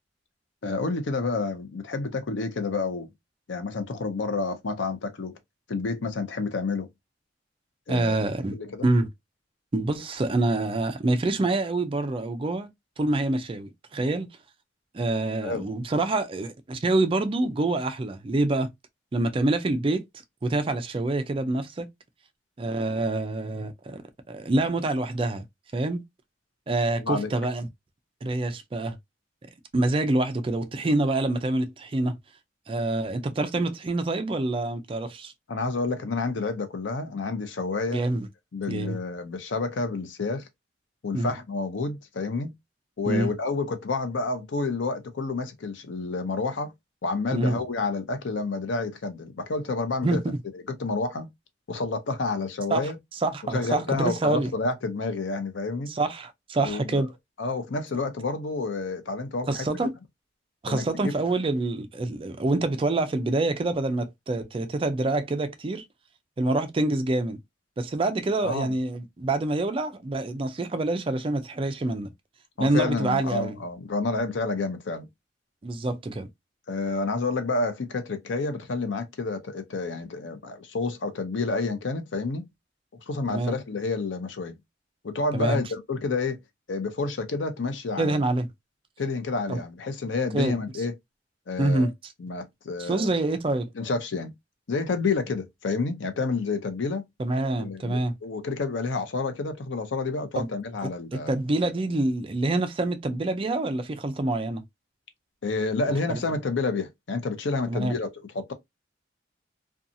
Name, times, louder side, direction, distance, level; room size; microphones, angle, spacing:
voice 1, 0.6-3.1 3.5-5.3 5.7-6.9 7.9-8.2 8.5-8.9 15.4-15.7 27.0-27.3 35.5-38.0 38.5-40.5 41.0-42.5 43.0-46.7 47.0-50.2 50.5-51.3 51.7-53.0 53.5-55.9 56.6-57.1 57.4-59.7 60.7-61.1 68.4-68.7 72.6-75.0 76.7-82.4 83.1-84.6 85.0-86.4 86.7-88.2 89.0-90.9 91.5-91.9 92.2-93.1 93.8-94.3 94.7-97.0 97.6-101.3 105.4-108.1 108.3-108.5, left 3 dB, 80° left, 0.6 m, -29 dB
voice 2, 7.9-8.6 8.8-9.1 9.7-12.7 13.0-14.3 14.9-18.7 19.1-20.0 20.4-21.9 22.6-24.0 24.3-25.4 25.7-26.0 26.7-27.7 28.2-29.0 29.7-32.2 32.7-35.3 37.9-38.3 38.7-39.0 41.1-41.3 43.1-43.3 47.3-47.6 50.0-50.4 52.7-54.5 55.9-57.1 59.5-59.9 60.6-65.8 66.4-67.4 67.8-72.1 72.6-73.6 75.6-76.3 83.3-83.5 85.3-85.6 88.0-88.5 89.5-89.6 90.3-90.5 91.6-92.1 92.8-93.7 97.2-98.1 100.4-100.5 100.8-104.6 106.1-106.2 107.7-107.9, right 2 dB, 30° right, 0.4 m, -26 dB
2.6 x 2.3 x 2.5 m
head